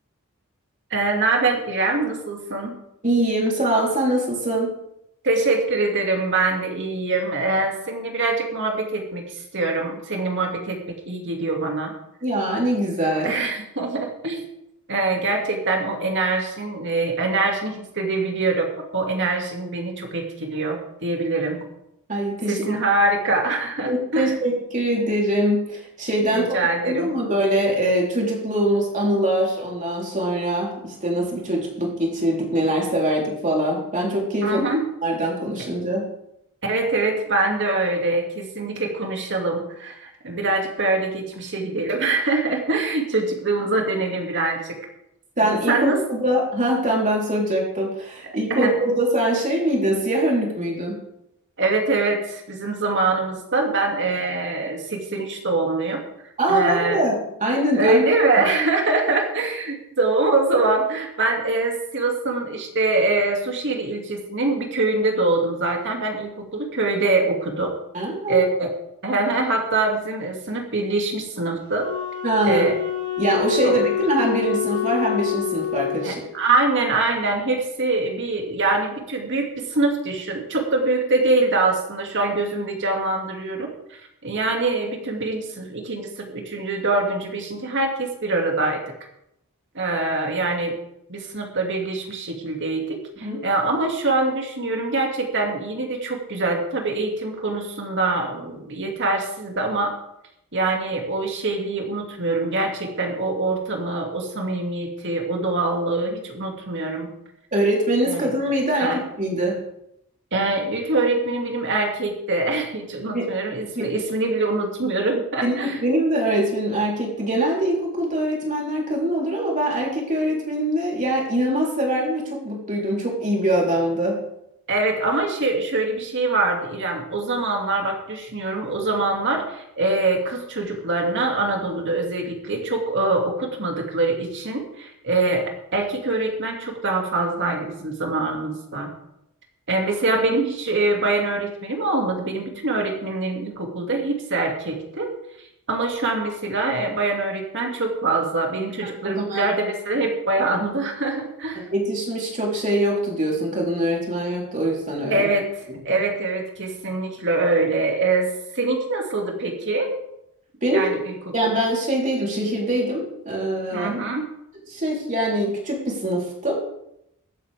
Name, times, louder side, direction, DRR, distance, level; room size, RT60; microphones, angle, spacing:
voice 1, 0.9-2.7 5.2-10.8 11.1-11.9 13.2-14.4 14.9-21.6 22.5-24.3 26.3-27.1 34.4-34.9 36.6-44.7 45.4-46.0 48.5-48.8 51.6-56.0 56.5-57.0 57.8-67.7 68.3-68.7 69.0-71.9 72.4-72.7 73.6-73.8 76.0-88.8 89.7-90.8 91.1-99.9 100.5-107.1 108.1-108.3 108.8-109.0 110.3-115.8 124.7-135.4 135.7-138.9 139.7-145.1 145.7-151.6 155.1-155.5 155.8-159.9 160.7-161.3 163.7-164.3, right 3 dB, 55° right, 2 dB, 2.4 m, -24 dB
voice 2, 3.0-4.7 12.2-13.3 22.1-22.7 23.9-26.6 26.9-34.6 35.0-36.0 45.4-51.0 56.4-58.0 67.9-68.5 72.2-72.6 73.2-76.2 93.2-93.4 107.5-108.9 109.2-109.6 113.1-113.3 113.8-113.9 115.4-124.2 148.8-149.5 149.9-150.0 151.7-155.3 160.6-160.9 161.3-163.9 164.7-166.6, right 1 dB, 35° right, -2 dB, 3.8 m, -23 dB
Wind instrument woodwind instrument, 71.8-76.1, left 11 dB, 75° right, 6.6 m, -26 dB
23.0 x 8.3 x 3.5 m, 0.80 s
head